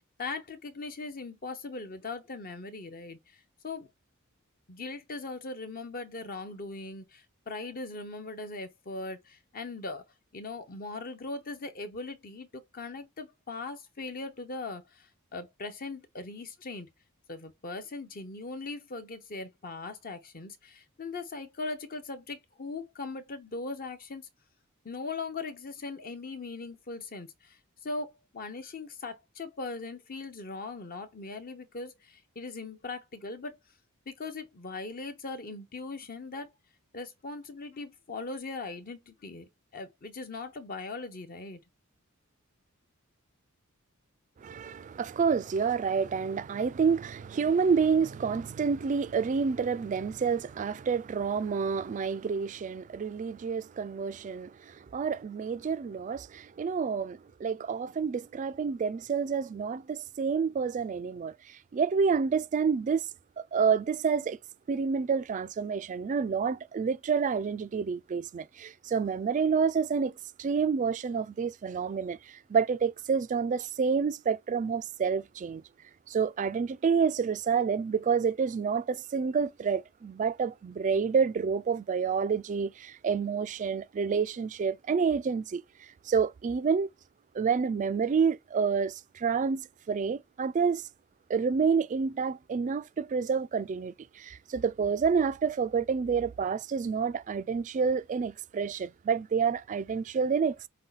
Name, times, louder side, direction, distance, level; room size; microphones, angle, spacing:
voice 1, 0.2-3.9 4.7-10.0 10.3-16.9 17.3-24.3 24.8-33.6 34.1-36.5 36.9-41.6, left 3 dB, 45° left, 0.8 m, -40 dB
voice 2, 44.4-63.1 63.4-64.4 64.7-70.1 70.4-75.6 76.1-86.9 87.3-90.8 91.3-100.6, right 6 dB, 35° right, 0.3 m, -28 dB
5.3 x 2.2 x 4.0 m
head